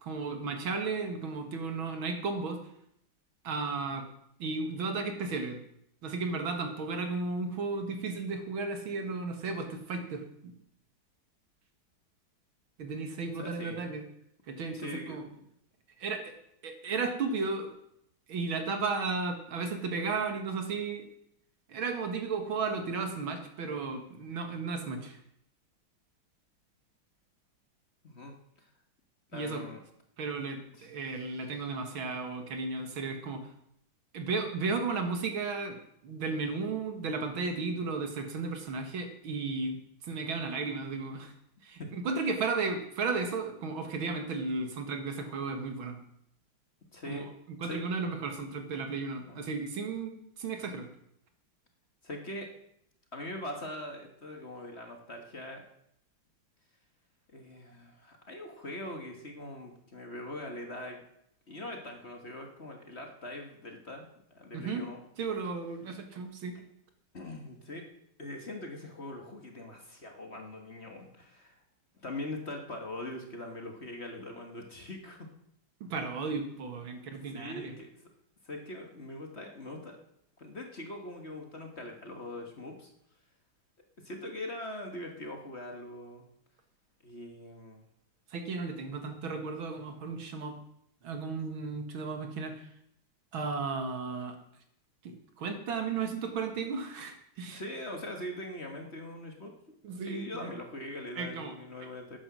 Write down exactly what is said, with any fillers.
como machable, como tipo no, no hay combos, uh, y dos ataques especiales. Así que en verdad tampoco era como un juego difícil de jugar así, no, no sé, pues Street Fighter. Que tenéis seis botones de ataque. ¿Cachai? Entonces sí. como... Era, era estúpido y la tapa a veces te pegaban y cosas así. Era como típico juego a lo tirado Smash, pero no, no es Smash. Uh-huh. Y eso, um... pero le, eh, le tengo demasiado cariño, en serio, es como... Veo, veo como la música del menú, de la pantalla de título, de selección de personaje y se me cae una lágrima, digo... Encuentro que fuera de, fuera de eso, como objetivamente el soundtrack de ese juego es muy bueno. Sí. Como, encuentro sí. que uno de los mejores soundtracks de la Play uno, así, sin, sin exagerar. ¿Sabes qué? A mí me pasa esto de como de la nostalgia. Eh, hay un juego que sí como que me pegó caleta y no es tan conocido, es como el R-Type Delta de Play uno. Sí, pero eso es chup, sí. Sí, eh, siento que ese juego lo jugué demasiado cuando niño. También está el Parodius, que también lo jugué caleta cuando chico. Parodius, po, en qué ordinario. Sí, ¿sabes qué? Me gusta, me gusta. De chico como que me gustaron caleta los shmups. Siento que era divertido jugarlo. Y... ¿Sabes que yo no le tengo tanto recuerdo a como jugar un shmup? A como un shoot 'em up en general. Uh, ¿Cuenta mil novecientos cuarenta y uno? Sí, o sea, sí, técnicamente un shmup. Sí, sí, yo también lo jugué caleta en mil novecientos cuarenta.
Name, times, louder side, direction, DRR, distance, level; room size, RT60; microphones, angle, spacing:
voice 1, 0.0-2.6 3.4-4.1 4.4-5.6 6.0-10.5 12.8-14.0 14.5-15.2 16.0-16.4 16.6-17.7 18.3-21.1 21.7-25.2 29.3-29.6 30.2-33.5 34.1-35.8 36.0-39.8 40.0-41.3 41.6-46.0 47.1-50.9 64.5-64.8 65.2-66.6 75.8-77.7 88.3-90.5 91.0-92.5 93.3-94.4 95.0-97.6 99.8-100.6 101.2-101.5, right 4 dB, 75° right, 5 dB, 2.4 m, -34 dB
voice 2, 13.4-14.0 14.7-15.3 28.0-28.7 29.3-29.8 30.8-30.9 31.1-31.8 41.8-41.9 46.9-47.3 47.6-47.8 49.3-49.4 52.0-52.5 53.1-55.6 57.3-61.0 61.5-64.1 64.3-65.0 67.1-67.8 68.2-71.6 72.0-75.3 77.3-77.9 78.4-80.0 80.4-82.9 84.0-86.2 87.0-87.8 97.5-102.2, left 1 dB, 35° left, 3 dB, 1.8 m, -42 dB
12.5 x 9.9 x 6.2 m, 0.75 s
omnidirectional pair, 2.2 m